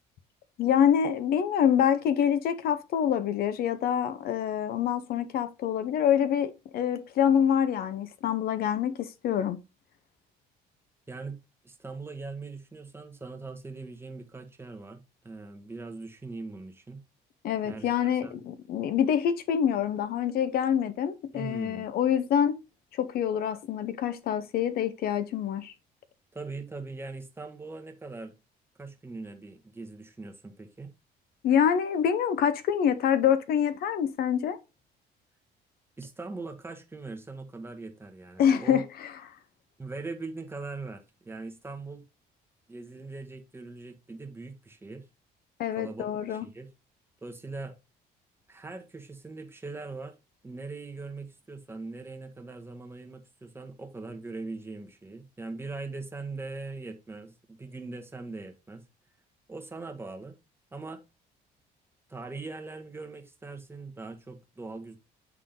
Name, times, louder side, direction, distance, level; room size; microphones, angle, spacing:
voice 1, 0.6-9.6 17.4-22.6 22.9-25.7 31.4-34.6 38.4-39.1 45.6-46.5, left 9 dB, 65° left, 0.7 m, -26 dB
voice 2, 11.1-17.0 17.6-18.4 21.3-21.9 26.3-28.3 28.8-30.9 36.0-38.8 39.8-42.0 42.7-45.0 45.7-46.7 47.2-47.7 48.5-50.1 50.4-58.8 59.5-60.4 60.7-61.0 62.1-65.0, right 3 dB, 15° right, 1.3 m, -41 dB
8.7 x 3.7 x 3.7 m
cardioid pair, 110°, 17 cm